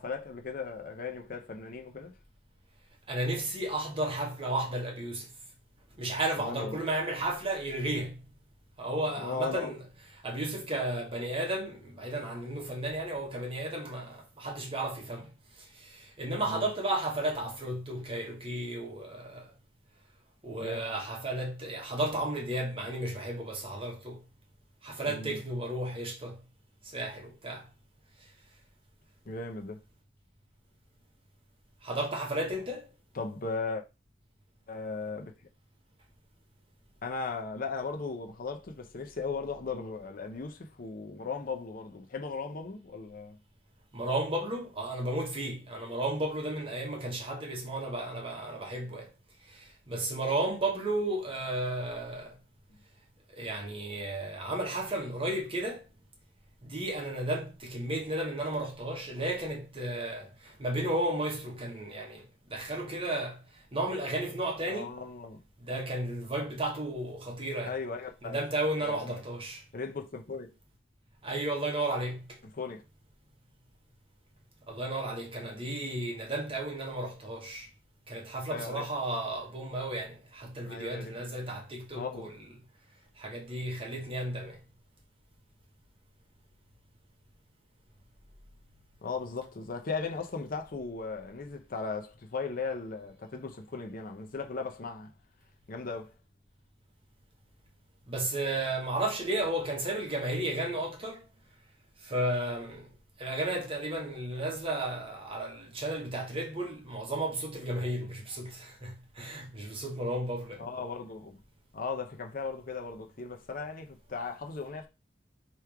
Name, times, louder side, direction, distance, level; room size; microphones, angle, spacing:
voice 1, 0.0-2.1 6.4-6.8 9.2-9.7 16.5-16.7 20.6-20.9 25.1-25.4 29.3-29.8 33.2-33.8 34.7-35.3 37.0-43.4 64.7-65.4 67.6-68.4 68.8-69.0 69.7-70.5 72.5-72.8 78.5-78.9 80.7-81.2 82.0-82.3 89.0-95.1 95.7-96.1 110.6-111.4 111.7-114.9, left 4 dB, 50° left, 0.7 m, -37 dB
voice 2, 3.1-5.3 6.0-8.2 8.8-9.8 10.2-15.3 15.6-19.5 20.4-24.2 24.8-26.4 26.8-27.7 28.2-28.3 31.8-32.9 43.9-49.1 49.4-52.4 53.3-55.9 56.6-64.9 65.6-67.7 68.2-69.7 71.2-72.4 74.7-77.7 78.1-82.3 83.2-84.6 98.1-101.3 102.0-102.9 103.2-110.6, right 1 dB, 30° right, 1.2 m, -33 dB
3.4 x 3.1 x 4.7 m
head